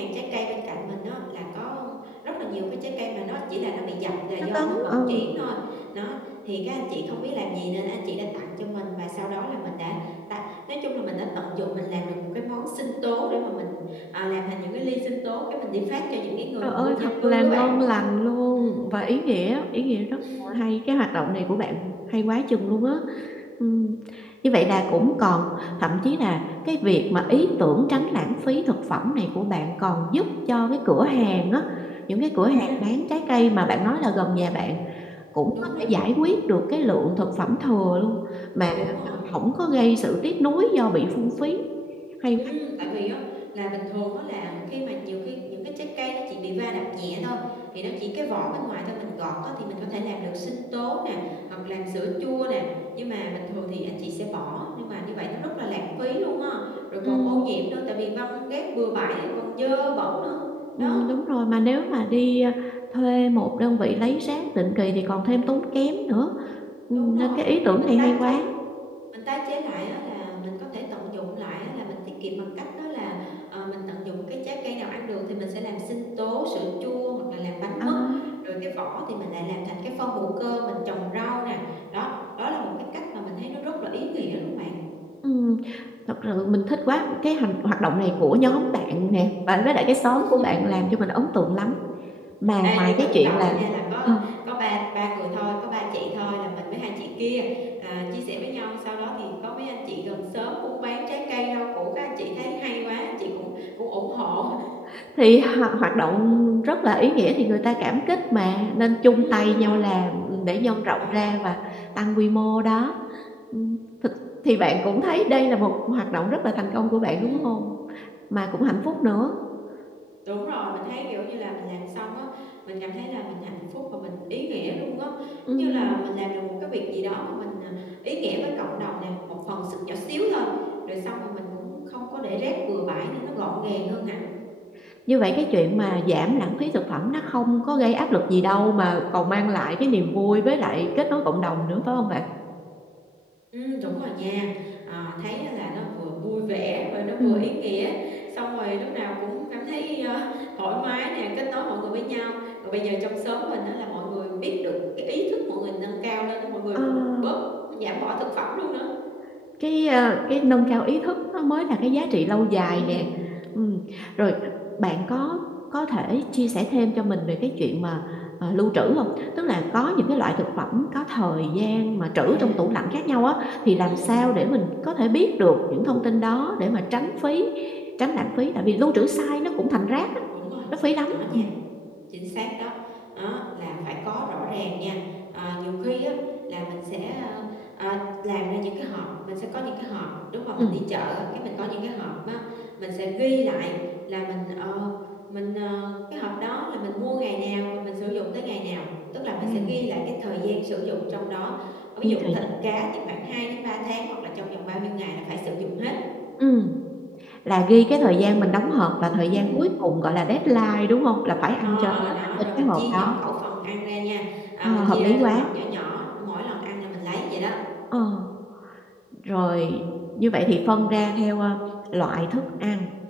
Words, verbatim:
Trái cây bên cạnh mình á là có rất là nhiều cái trái cây mà nó chỉ là nó bị dập là Nó do cứng, nó vận ừ. chuyển thôi. Đó, thì các anh chị không biết làm gì nên anh chị đã tặng cho mình và sau đó là mình đã ta nói chung là mình đã tận dụng mình làm được một cái món sinh tố để mà mình, à, làm thành những cái ly sinh tố cái mình đi phát cho những cái người Trời mà ơi, vô thật gia cư là á bạn. ngon lành luôn và ý nghĩa, ý nghĩa rất là hay, cái hoạt động này của bạn hay quá chừng luôn á. Ừm, như vậy là cũng còn thậm chí là cái việc mà ý tưởng tránh lãng phí thực phẩm này của bạn còn giúp cho cái cửa hàng á, những cái cửa hàng Ừm. bán trái cây mà bạn nói là gần nhà bạn cũng có Đúng thể rồi. giải quyết được cái lượng thực phẩm thừa luôn, mà Đúng rồi. hổng có gây sự tiếc nuối do bị phung phí. Hay quá! Ừm, tại vì á là bình thường á là khi mà nhiều khi những cái trái cây nó chỉ bị va đập nhẹ thôi, thì nó chỉ cái vỏ bên ngoài thôi mình gọt á thì mình có thể làm được sinh tố nè, hoặc làm sữa chua nè, nhưng mà bình thường thì anh chị sẽ bỏ, nhưng mà như vậy nó rất là lãng phí luôn á, rồi còn ô Ừm. nhiễm nữa tại vì văng rác bừa bãi còn dơ bẩn nữa. Ừm, Đó. đúng rồi, mà nếu mà đi, a, thuê một đơn vị lấy rác định kỳ thì còn thêm tốn kém nữa, Đúng ừm, nên cái rồi, ý thì tưởng mình này hay tái chế quá. mình tái chế lại á là mình có thể tận dụng lại á là mình tiết kiệm bằng cách đó là, ờ, mình tận dụng cái trái cây nào ăn được thì mình sẽ làm sinh tố, sữa chua hoặc là làm bánh mứt, À. rồi cái vỏ thì mình lại làm thành cái phân hữu cơ mình trồng rau nè. Đó, đó là một cái cách mà mình thấy nó rất là ý nghĩa luôn bạn. Ừm, thật sự mình thích quá cái hành hoạt động này của nhóm bạn nè, và với lại cái xóm của bạn làm cho mình ấn tượng lắm. Mà Ê, ngoài nhưng mà cái lúc chuyện đầu á là nha là có ờ. có ba ba người thôi, có ba chị thôi là mình với hai chị kia, à, chia sẻ với nhau, sau đó thì có mấy anh chị gần xóm cũng bán trái cây, rau củ, các anh chị thấy hay quá, anh chị cũng cũng ủng hộ. Thì hoạt hoạt động rất là ý nghĩa thì người ta cảm kích mà, nên chung Ừm, tay đúng nhau rồi. làm, ừm, để nhân rộng Đó. ra và tăng quy mô đó. Ừm, thực thì bạn cũng thấy đây là một hoạt động rất là thành công của bạn, đúng Ừm. hông? Mà cũng hạnh phúc nữa. Đúng rồi, mình thấy, kiểu như là, mình làm xong á, mình cảm thấy là mình hạnh phúc và mình ý nghĩa luôn á. Giống như là Ừm. mình làm được một cái việc gì đó mà mình, à, ý nghĩa với cộng đồng nè, một phần sức nhỏ xíu thôi, rồi xong rồi mình cũng không có để rác bừa bãi nữa, nó gọn gàng hơn hẳn. Như vậy cái chuyện mà giảm lãng phí thực phẩm nó không có gây áp lực gì đâu, mà còn mang lại cái niềm vui với lại kết nối cộng đồng nữa, phải hông bạn? Ừm, đúng rồi nha. Ờ, thấy á là nó vừa vui vẻ và nó vừa ý Ừm. nghĩa, xong rồi lúc nào cũng cảm thấy, ơ, thoải mái nè, kết nối mọi người với nhau. Rồi bây giờ trong xóm mình á là mọi người biết được cái ý thức mọi người nâng cao lên á, mọi người Ờ. cũng bớt giảm bỏ thực phẩm luôn nữa. Cái, a, cái nâng cao ý thức nó mới là cái giá trị lâu dài nè. Ừm. Ừm, rồi bạn có có thể chia sẻ thêm cho mình về cái chuyện mà, ờ, lưu trữ hông? Tức là có những cái loại thực phẩm có thời gian mà trữ trong À. tủ lạnh khác nhau á, thì làm sao để Ừm. mình có thể biết được những thông tin đó để mà tránh phí tránh lãng phí? Tại vì lưu trữ sai nó cũng thành rác á, Đúng rồi, nó phí lắm. đó Ừm. nha, chính xác đó. Đó, là phải có rõ ràng nha. Ờ, nhiều khi á là mình sẽ, ơ, ờ, làm ra những cái hộp, mình sẽ có những cái hộp lúc mà mình đi Ừm. chợ á, cái mình có những cái hộp á, mình sẽ ghi lại là mình, ờ, mình, ờ cái hộp đó là mình mua ngày nào và mình sử dụng tới ngày nào. Tức là mình sẽ ghi lại cái thời gian sử dụng trong đó, ví Ghi dụ thời thịt, gian. cá thì khoảng hai đến ba tháng hoặc là trong vòng bao nhiêu ngày là phải sử dụng hết. Ừm, là ghi cái thời gian mình đóng hộp và thời gian cuối cùng, gọi là, deadline, đúng hông? Là phải ăn Ờ, cho ờ, ăn đó, trên rồi cái mình hộp chia nhỏ đó. khẩu phần ăn ra nha, Ờ, à, mình hợp chia lý ra từng quá. hộp nhỏ nhỏ, mỗi lần ăn là mình lấy vậy đó. Ờ. Rồi, như vậy thì phân ra theo, a, loại thức ăn.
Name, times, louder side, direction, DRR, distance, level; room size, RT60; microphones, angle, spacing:
voice 1, 0.0-17.8 18.6-18.8 20.2-20.6 32.5-32.8 35.5-35.9 38.7-39.3 42.4-52.6 53.0-60.4 60.8-61.1 66.9-67.4 67.7-68.1 69.1-82.1 82.4-84.8 90.1-90.5 92.6-104.7 109.1-109.8 111.0-111.3 117.1-117.5 120.3-130.5 130.9-134.3 143.5-154.7 155.1-157.4 157.7-158.9 162.7-163.1 172.2-172.6 173.9-174.1 180.3-180.7 181.1-181.5 182.1-186.2 186.5-193.7 194.1-194.9 195.3-198.9 199.1-205.9 209.3-209.6 211.6-217.5, right 1 dB, 50° right, 0 dB, 2.3 m, -29 dB
voice 2, 4.5-5.2 16.6-38.9 39.3-41.6 42.2-42.5 57.0-57.5 60.8-66.6 66.9-68.5 77.8-78.2 85.2-91.8 92.4-93.6 94.1-94.3 104.9-114.2 114.4-119.4 125.5-126.0 134.8-142.3 147.2-147.5 156.7-157.4 159.6-163.1 163.5-164.5 164.8-165.4 165.7-180.2 180.7-181.5 190.6-190.8 199.4-199.9 202.0-202.4 206.4-206.7 207.2-213.2 214.6-215.5 217.9-218.3 218.6-218.8 219.3-219.8 220.2-221.6 221.9-222.9, equal, 5° left, 3 dB, 0.4 m, -22 dB
19.5 x 9.7 x 2.5 m, 2.4 s
head